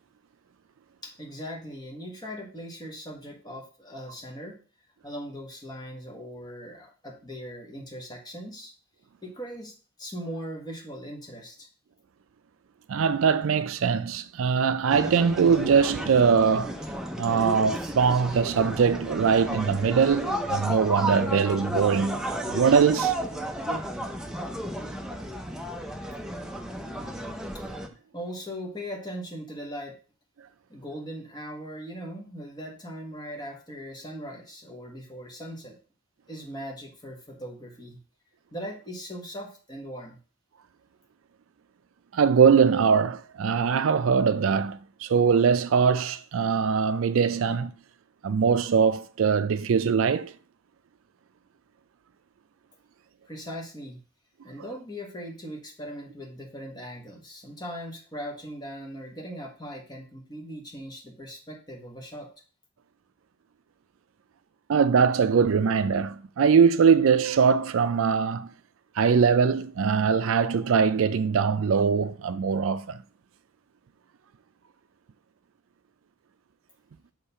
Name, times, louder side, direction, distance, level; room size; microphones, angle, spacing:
voice 1, 1.0-4.6 5.0-8.7 9.2-9.7 10.0-11.7 28.1-29.9 30.7-35.8 36.3-38.0 38.5-40.2 53.3-54.0 54.4-62.3, equal, 20° left, 1.3 m, -39 dB
voice 2, 12.9-16.8 17.2-23.1 42.1-47.7 48.2-50.3 64.7-68.5 69.0-73.0, right 6 dB, 65° right, 0.4 m, -22 dB
sound 1, 14.9-27.9, right 1 dB, 5° right, 0.5 m, -33 dB
6.5 x 3.2 x 5.5 m
head